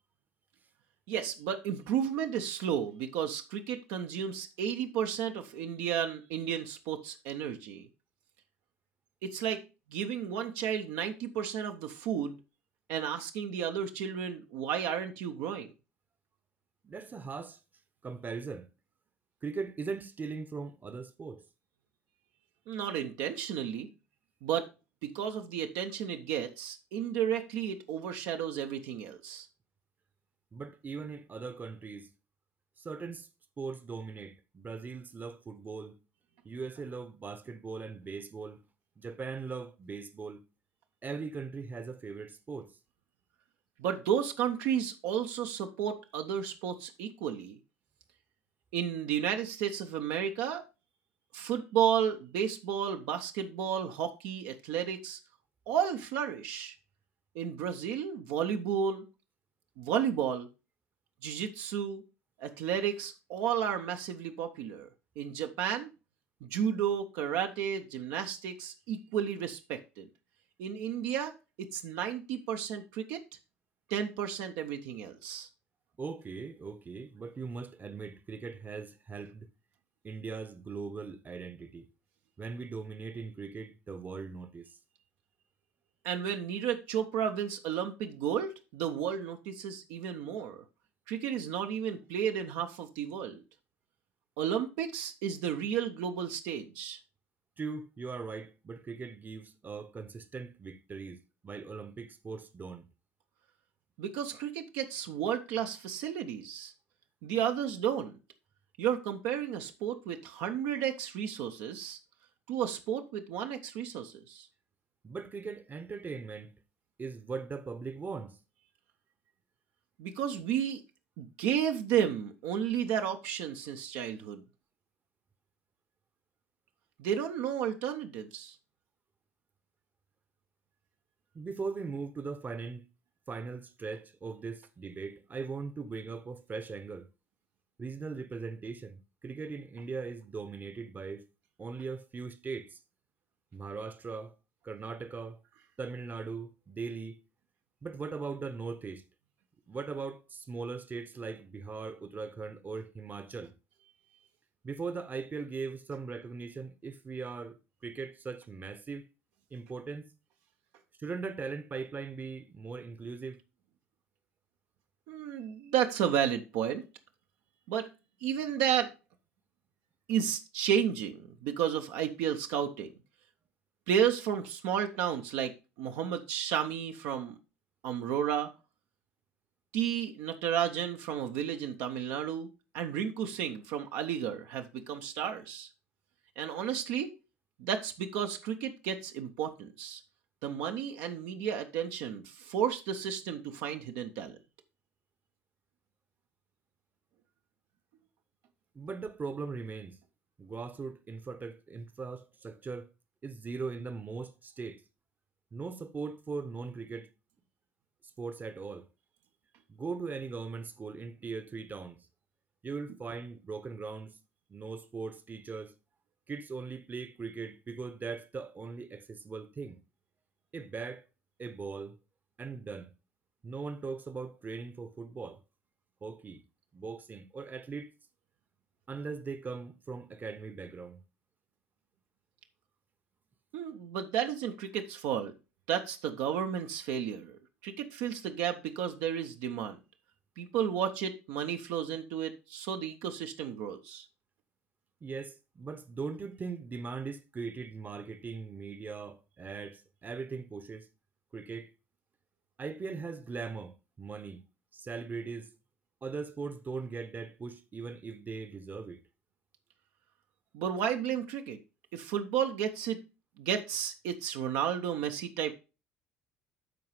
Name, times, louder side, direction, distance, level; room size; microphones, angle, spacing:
voice 1, 1.1-7.9 9.2-9.6 9.9-12.4 12.9-15.7 22.7-23.9 24.4-24.7 25.0-29.5 43.8-47.6 48.7-50.6 51.3-55.2 55.7-56.8 57.3-59.0 59.8-60.5 61.2-62.0 62.4-64.9 65.2-65.9 66.4-70.1 70.6-71.3 71.6-73.2 73.9-75.5 86.0-90.6 91.1-93.4 94.4-97.0 104.0-106.7 107.2-108.1 108.8-112.0 112.5-114.5 120.0-120.8 121.2-124.4 127.0-128.6 165.1-166.8 167.7-167.9 168.2-168.9 170.1-172.9 173.9-175.5 175.8-177.4 177.8-178.5 179.7-185.7 186.4-187.1 187.6-190.0 190.4-194.4 233.5-235.3 235.7-239.8 240.4-244.1 260.5-261.6 261.9-263.0 263.4-265.5, right 9 dB, 60° right, 0.7 m, -32 dB
voice 2, 16.8-17.6 18.0-18.7 19.4-21.4 30.5-32.1 32.8-33.3 33.6-36.0 36.4-38.6 39.0-40.4 41.0-42.8 76.0-79.5 80.0-81.9 82.4-84.7 97.6-102.8 115.0-116.5 117.0-118.4 131.3-132.8 133.3-137.1 137.8-141.3 141.6-142.8 143.5-144.4 144.6-145.4 145.8-147.2 147.8-149.0 149.7-153.5 154.6-159.1 159.5-160.1 161.0-163.4 198.7-200.0 200.4-202.9 203.2-204.8 205.5-207.1 208.2-208.9 209.7-212.0 212.6-214.2 214.5-215.8 216.3-219.8 220.5-221.1 221.4-222.0 222.4-222.9 223.4-225.4 226.0-226.4 226.7-227.9 228.9-231.0 245.0-250.9 251.3-251.7 252.6-254.4 254.7-255.6 256.0-259.0, right 4 dB, 30° right, 0.9 m, -40 dB
13.0 x 4.6 x 3.2 m
figure-of-eight pair, 55°, 6 cm